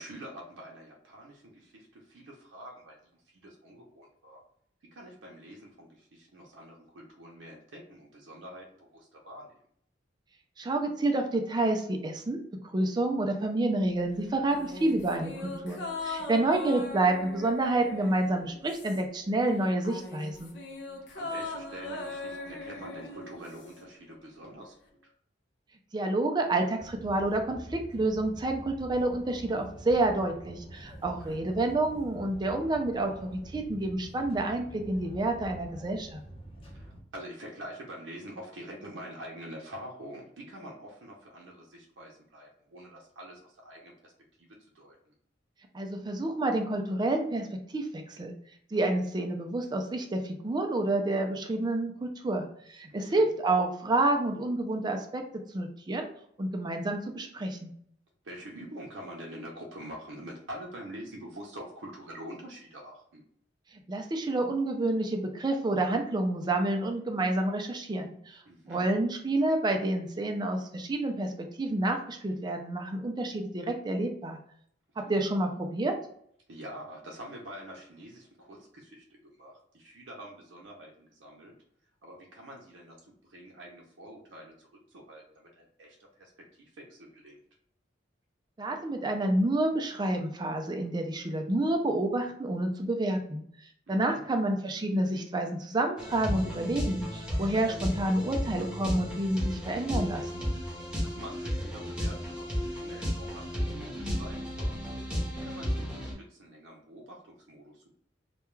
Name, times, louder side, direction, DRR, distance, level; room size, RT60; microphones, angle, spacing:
voice 1, 0.0-3.0 3.3-4.4 4.9-9.6 16.3-16.5 21.0-25.1 31.2-31.4 36.7-44.1 44.4-44.5 44.7-45.0 53.1-53.3 58.2-63.2 68.5-68.9 75.1-75.2 76.5-81.6 82.0-83.0 83.2-86.3 86.6-87.4 93.9-94.4 101.0-105.0 105.4-107.9, equal, 90° right, -1 dB, 0.6 m, -46 dB
voice 2, 10.6-12.4 12.6-20.5 25.9-36.2 45.7-47.5 47.7-48.3 48.7-55.2 55.5-56.1 56.4-57.7 63.9-68.4 68.7-71.3 71.6-74.4 75.0-75.9 88.6-93.4 93.9-100.5, right 2 dB, 25° right, 4 dB, 0.4 m, -29 dB
sound 1, 14.5-19.3 19.5-23.8 24.1-24.2, left 2 dB, 70° left, 0.5 m, -40 dB
sound 2, 26.8-37.0, right 1 dB, 30° left, 0.8 m, -47 dB
sound 3, 96.0-106.1, equal, 5° right, 0.8 m, -33 dB
2.2 x 2.2 x 3.0 m, 0.65 s
head